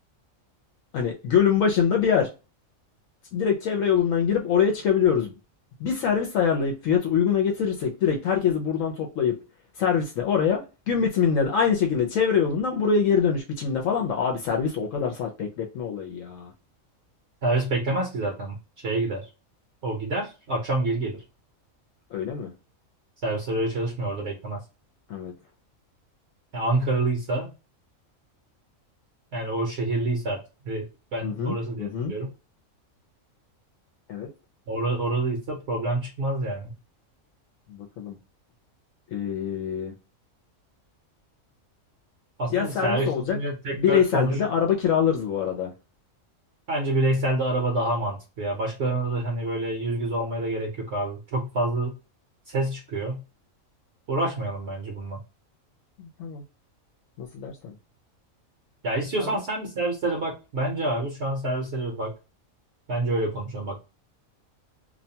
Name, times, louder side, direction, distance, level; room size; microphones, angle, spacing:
voice 1, 0.9-2.3 3.3-5.3 5.8-9.4 9.8-16.5 22.1-22.5 25.1-25.3 31.2-32.1 34.1-34.3 37.7-38.2 39.1-39.9 42.5-43.4 43.7-45.7 56.0-56.4 57.2-57.7 59.2-59.3, left 7 dB, 75° left, 0.9 m, -24 dB
voice 2, 17.4-18.6 18.8-19.3 19.8-21.2 23.2-24.6 26.5-27.5 29.3-30.4 30.6-30.9 31.1-32.3 34.7-36.7 42.4-44.4 46.7-52.0 52.5-53.2 54.1-55.2 58.8-62.1 62.9-63.9, right 2 dB, 60° right, 0.9 m, -27 dB
2.6 x 2.2 x 2.7 m
omnidirectional pair, 1.4 m